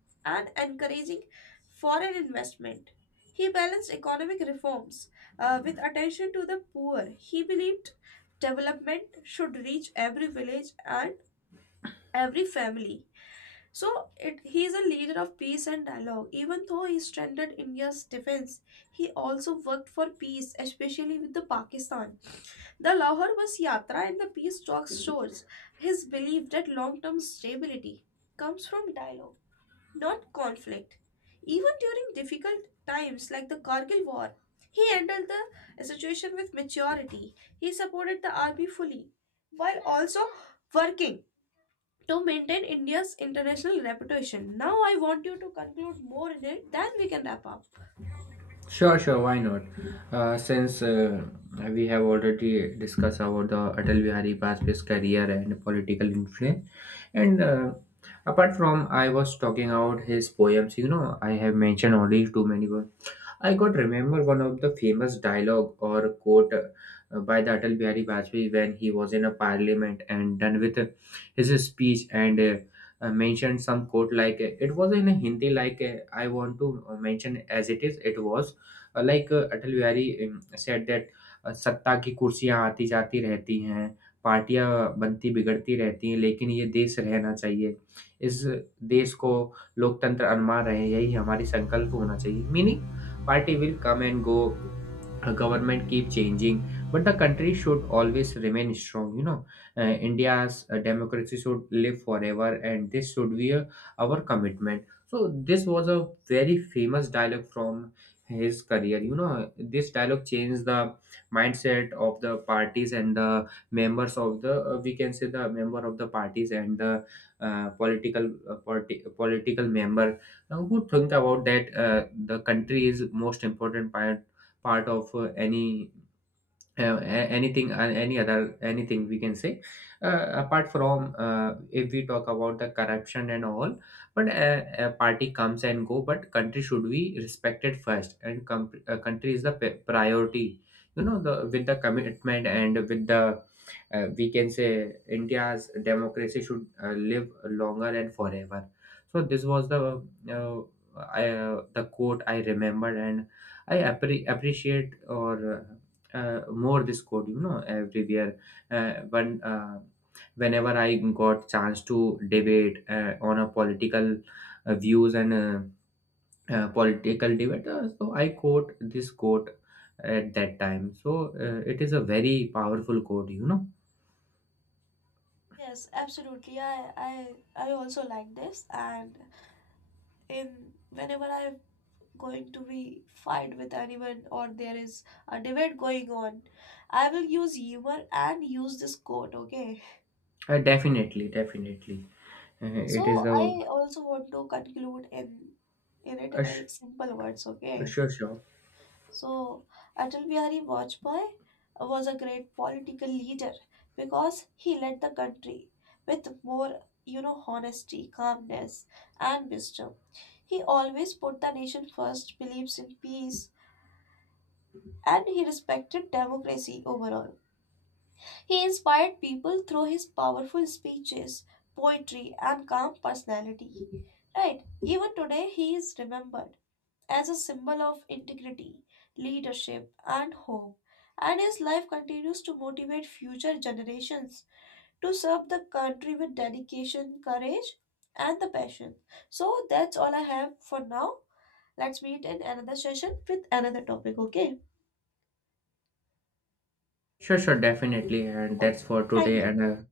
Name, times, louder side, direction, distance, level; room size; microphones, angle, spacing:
voice 1, 0.2-2.8 3.4-7.7 8.0-11.1 12.1-27.9 28.4-29.3 29.9-30.8 31.5-32.6 32.9-34.3 34.7-39.0 39.5-41.2 42.1-47.6 175.6-179.5 180.3-181.5 182.2-182.9 183.2-190.0 192.9-195.4 196.0-197.9 199.1-201.3 201.8-203.6 204.0-205.6 206.1-206.8 207.1-209.9 210.1-213.5 215.0-217.3 218.2-221.4 221.8-223.7 224.3-224.6 224.8-226.4 227.1-228.7 229.2-230.7 231.2-237.7 238.2-241.1 241.8-244.5 248.6-248.7 249.1-249.4, left 4 dB, 60° left, 0.9 m, -31 dB
voice 2, 48.7-83.9 84.2-94.7 95.2-104.8 105.1-124.2 124.6-125.9 126.8-140.5 141.0-150.6 150.9-155.6 156.1-159.8 160.1-165.7 166.5-169.4 169.8-173.7 190.5-193.5 196.3-196.6 197.8-198.4 223.8-224.0 247.2-249.8, left 1 dB, 5° right, 0.5 m, -27 dB
sound 1, 90.6-98.3, left 2 dB, 35° left, 1.3 m, -34 dB
2.5 x 2.3 x 3.2 m
wide cardioid pair, 75°, 45 cm